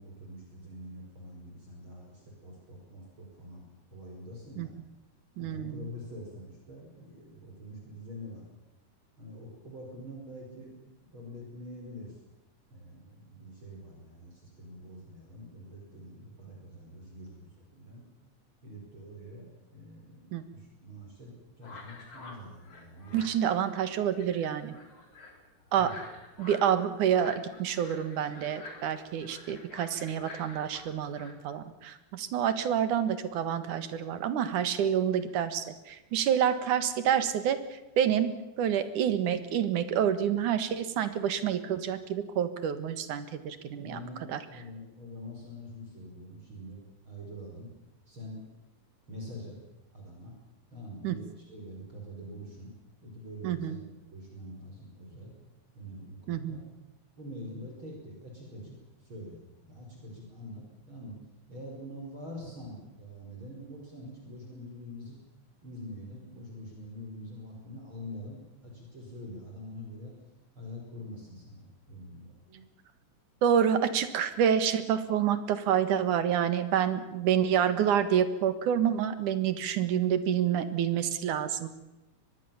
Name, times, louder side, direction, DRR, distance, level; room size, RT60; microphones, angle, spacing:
voice 1, 0.0-4.7 5.4-8.5 9.2-10.7 11.1-12.2 12.7-18.0 18.6-23.4 25.8-26.0 43.8-47.7 48.1-48.4 49.1-49.6 49.9-50.4 50.7-52.7 53.0-53.8 54.1-55.3 55.7-56.7 57.2-61.2 61.5-65.2 65.6-70.2 70.6-72.6, equal, 35° right, -1 dB, 6.1 m, -45 dB
voice 2, 5.4-5.9 20.3-20.4 23.1-24.8 25.7-26.0 26.4-38.3 38.6-44.0 44.3-44.4 51.0-51.2 53.4-53.8 56.3-56.6 73.4-81.7, right 9 dB, 70° right, 11 dB, 3.0 m, -28 dB
sound 1, 21.6-31.3, left 3 dB, 45° left, 4.7 m, -49 dB
24.5 x 20.5 x 7.3 m, 1.0 s
omnidirectional pair, 3.8 m